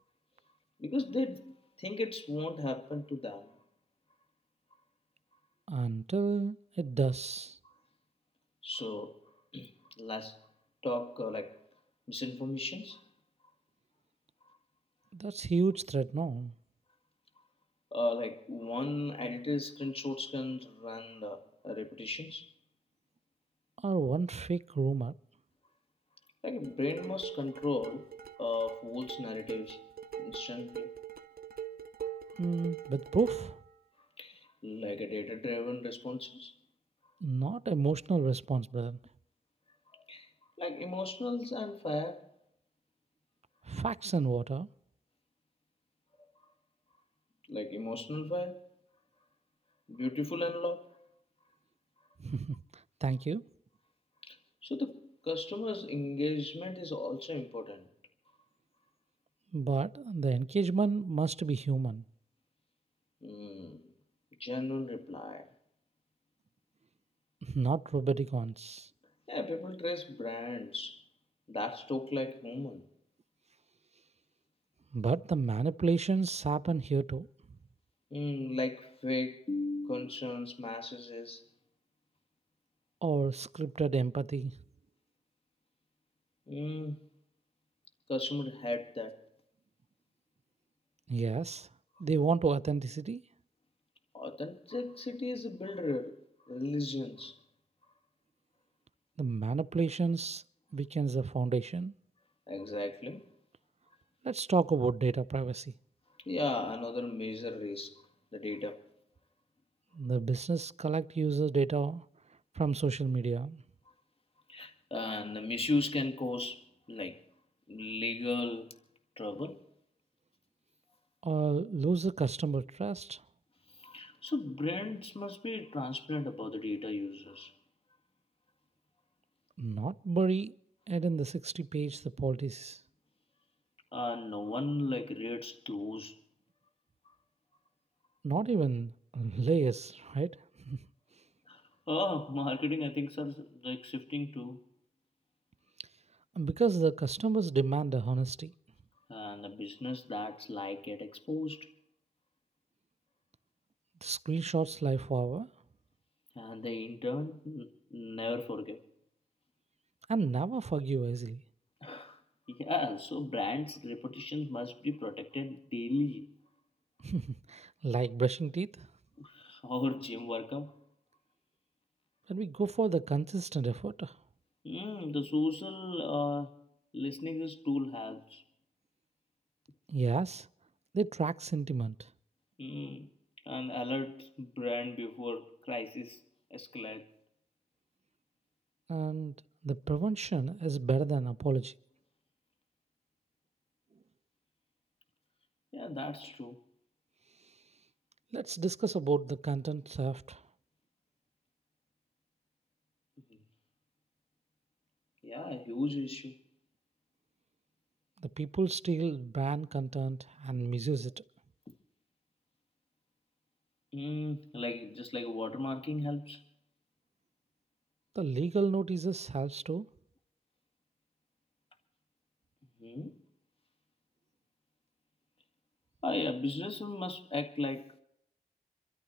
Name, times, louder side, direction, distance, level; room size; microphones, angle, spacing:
voice 1, 0.8-3.5 7.6-7.7 8.6-9.1 9.5-9.7 10.0-10.4 10.8-11.6 12.1-13.0 17.9-22.5 26.4-28.1 28.4-29.8 30.2-30.9 34.2-36.5 39.9-40.3 40.6-42.2 47.5-48.6 49.9-50.9 54.2-54.4 54.6-57.9 63.2-63.9 64.4-65.5 69.3-71.0 71.5-72.8 78.1-81.4 86.5-87.0 88.1-89.2 92.0-92.1 94.1-97.4 102.5-103.2 106.3-108.0 108.3-108.8 114.5-116.6 116.9-117.2 117.7-118.8 119.2-119.6 123.8-127.5 133.9-136.2 137.1-137.2 141.5-144.6 149.1-151.7 156.4-158.8 161.8-162.2 162.5-166.3 169.2-170.7 174.6-176.5 176.9-178.4 182.6-183.1 183.4-186.2 186.5-187.1 195.7-196.6 205.2-206.4 210.5-210.6 213.9-216.4 222.8-223.2 226.0-228.0, left 2 dB, 40° left, 1.9 m, -36 dB
voice 2, 5.7-7.6 15.1-16.5 23.8-25.1 32.4-33.6 37.2-39.0 43.7-44.7 52.2-52.6 53.0-53.4 59.5-62.0 67.4-68.9 74.9-77.3 83.0-84.5 91.1-91.7 92.0-93.2 99.2-100.4 100.7-101.9 104.2-105.7 109.9-112.1 112.6-113.6 121.2-123.2 129.6-130.5 130.9-132.8 138.2-140.3 140.7-140.8 146.4-148.5 154.0-155.5 160.1-161.4 167.0-168.9 172.3-174.2 179.9-180.5 180.9-182.0 188.9-189.3 189.6-191.7 198.3-200.4 208.2-211.1 218.2-219.9, right 4 dB, 45° right, 0.6 m, -31 dB
sound 1, 26.6-33.6, right 9 dB, 90° right, 0.9 m, -43 dB
26.5 x 13.5 x 3.2 m
cardioid pair, 50°, 15 cm